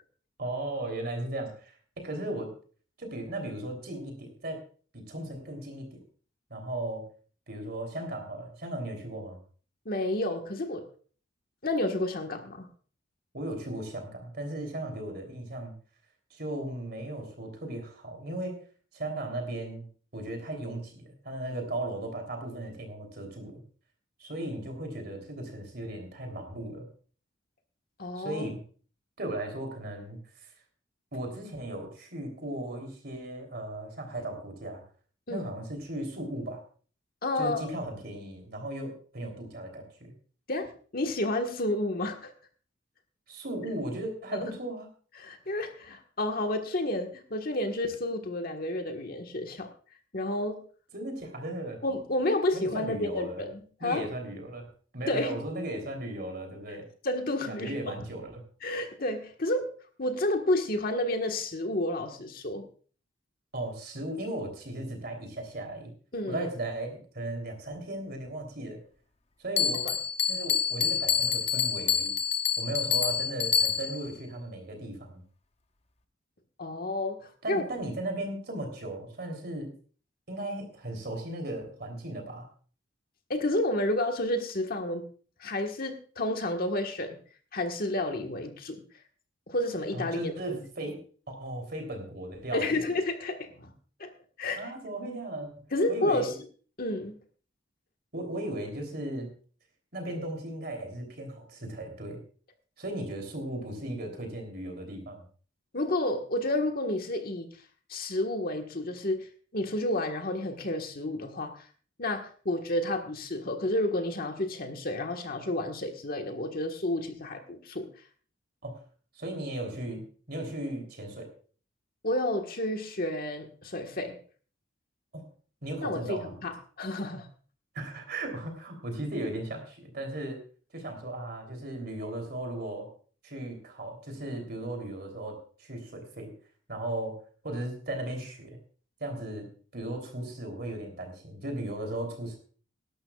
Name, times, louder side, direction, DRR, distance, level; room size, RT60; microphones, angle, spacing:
voice 1, 0.4-2.5 3.0-4.6 4.9-6.0 6.5-7.0 7.5-9.4 13.3-15.7 16.3-18.6 18.9-19.8 20.1-23.6 24.2-26.9 28.1-28.6 29.2-30.2 31.1-34.8 35.3-36.6 37.4-40.1 43.3-44.9 50.9-51.8 52.5-53.5 53.8-56.9 57.4-58.4 63.5-65.9 66.3-68.8 69.4-69.9 70.3-72.2 72.6-75.2 77.4-79.7 80.3-82.5 89.9-91.0 91.3-92.8 94.6-95.5 95.9-96.3 98.1-99.3 99.9-102.2 102.8-105.2 118.6-118.8 119.1-121.3 125.1-125.3 125.6-126.3 127.7-130.4 130.7-132.9 133.2-136.3 136.7-138.6 139.0-142.4, right 1 dB, 55° right, 4 dB, 3.3 m, -36 dB
voice 2, 9.8-10.8 11.6-12.7 28.0-28.5 35.3-35.5 37.2-37.7 40.5-42.3 44.3-44.5 45.2-49.7 50.1-50.6 51.8-53.5 53.8-54.0 55.1-55.3 57.0-58.0 58.6-59.7 60.0-62.7 66.1-66.5 69.8-69.9 76.6-77.6 83.3-85.0 85.4-87.2 87.5-88.8 89.5-90.3 92.5-93.7 94.0-94.1 94.4-94.7 95.7-96.3 96.8-97.2 105.7-107.5 107.9-109.3 109.5-111.6 112.0-117.9 122.0-124.2 125.8-127.3, left 1 dB, 50° left, 4 dB, 1.5 m, -30 dB
Bell, 69.6-74.1, left 7 dB, 35° left, 0.7 m, -27 dB
19.5 x 11.5 x 2.4 m, 0.41 s
head